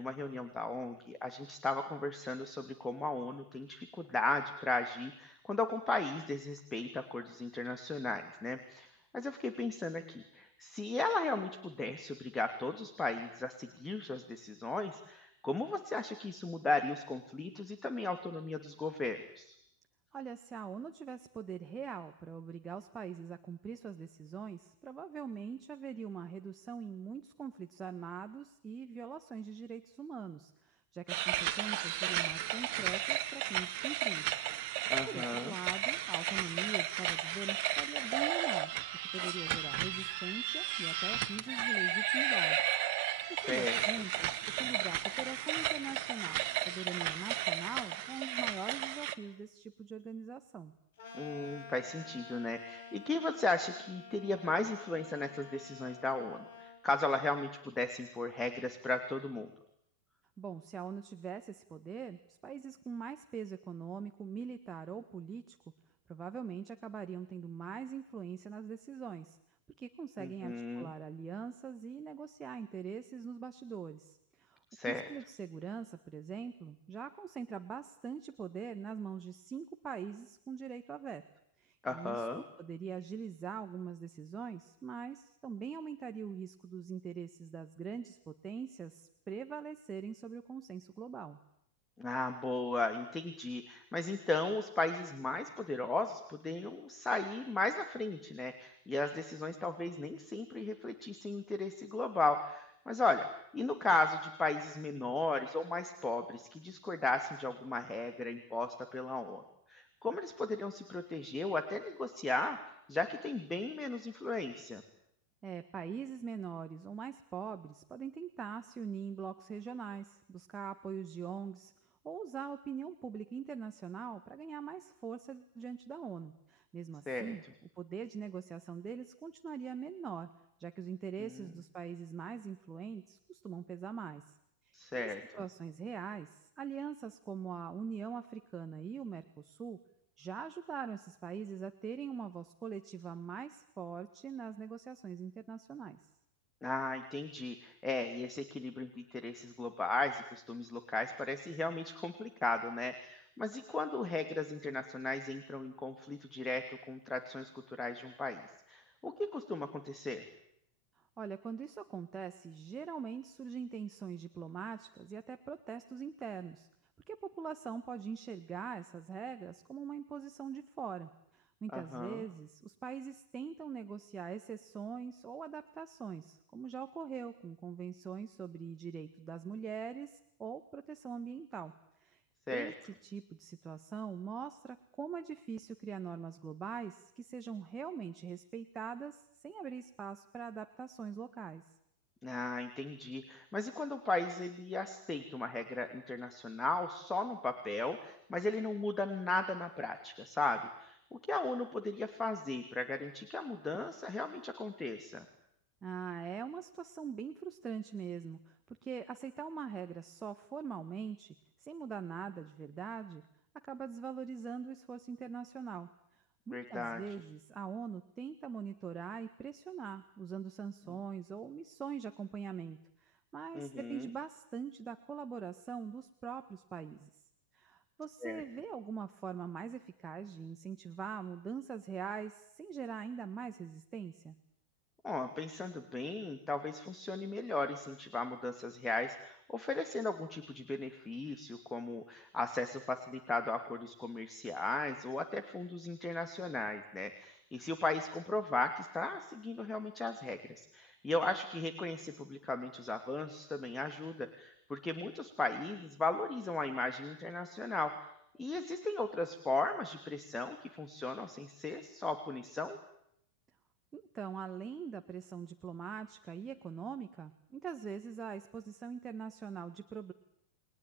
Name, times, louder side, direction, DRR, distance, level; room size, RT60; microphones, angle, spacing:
voice 1, 0.0-19.5 34.9-35.5 43.3-43.8 51.1-59.5 70.2-70.9 74.7-75.1 81.8-82.4 92.0-103.3 103.5-109.4 109.7-112.6 112.9-114.8 127.1-127.3 131.2-131.3 134.7-135.2 146.6-158.4 158.7-160.2 171.7-172.2 182.5-182.7 192.2-205.2 216.5-217.0 223.5-224.1 228.2-228.4 235.0-257.9 258.4-262.8, left 2 dB, 15° left, 9 dB, 2.8 m, -36 dB
voice 2, 20.1-38.7 39.0-50.7 60.4-65.6 66.1-69.4 69.8-74.6 74.9-81.2 81.6-82.3 82.6-91.4 115.4-121.7 122.0-127.4 127.8-130.3 130.6-134.2 134.7-139.8 140.2-146.0 161.2-166.7 167.1-181.7 182.0-182.2 182.5-191.6 205.8-211.3 211.6-213.2 213.6-215.9 216.5-227.1 227.5-234.4 263.9-270.1, right 7 dB, 20° right, 5 dB, 1.7 m, -43 dB
sound 1, 31.1-49.1, right 15 dB, 45° right, 1.8 m, -34 dB
sound 2, 51.0-56.8, left 6 dB, 55° left, 5.6 m, -50 dB
30.0 x 21.5 x 9.1 m, 0.73 s
figure-of-eight pair, 90°, 0 cm